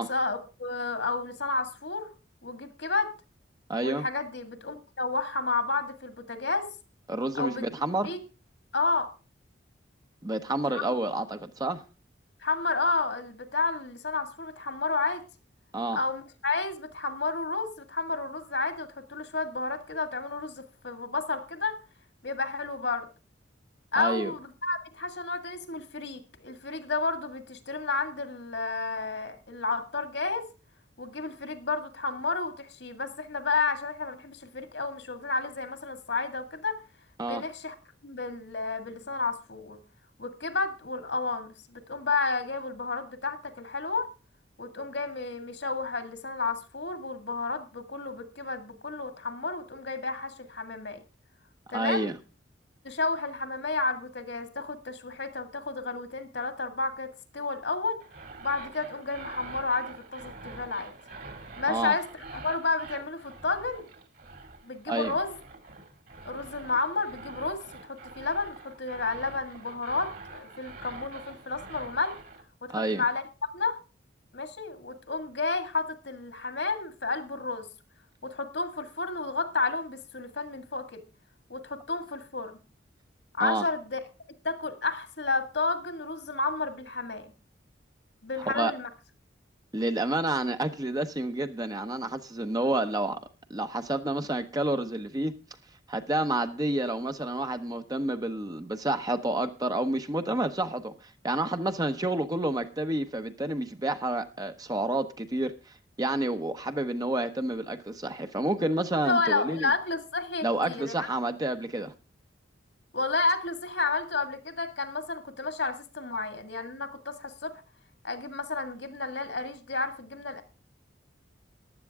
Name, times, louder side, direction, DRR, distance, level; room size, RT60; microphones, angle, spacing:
voice 1, 0.0-2.1 2.4-3.1 3.8-6.7 7.3-7.7 8.0-8.2 8.7-9.1 10.7-10.8 12.4-15.3 16.0-21.8 22.2-23.1 23.9-30.5 31.0-36.8 37.3-37.7 38.0-39.8 40.2-44.1 44.6-51.0 51.7-52.1 52.8-58.0 58.4-60.9 61.6-63.9 64.6-65.3 66.2-72.2 72.6-73.8 74.3-77.7 78.2-81.0 81.5-82.6 83.4-84.0 84.4-87.3 88.2-88.9 109.0-110.9 112.9-117.5 118.0-120.4, left 3 dB, 70° left, 8 dB, 2.0 m, -31 dB
voice 2, 3.7-4.0 7.1-8.1 10.2-11.8 15.7-16.0 24.0-24.3 37.2-37.4 51.7-52.2 61.7-61.9 64.9-65.2 72.7-73.0 83.4-83.6 88.4-88.7 89.7-93.2 93.5-95.3 95.9-105.5 106.0-109.7 110.4-111.9, right 1 dB, 20° right, 8 dB, 0.8 m, -29 dB
Dogscape Growler, 58.0-72.4, right 3 dB, 50° right, 2.3 m, -46 dB
15.0 x 11.0 x 3.5 m, 0.32 s
head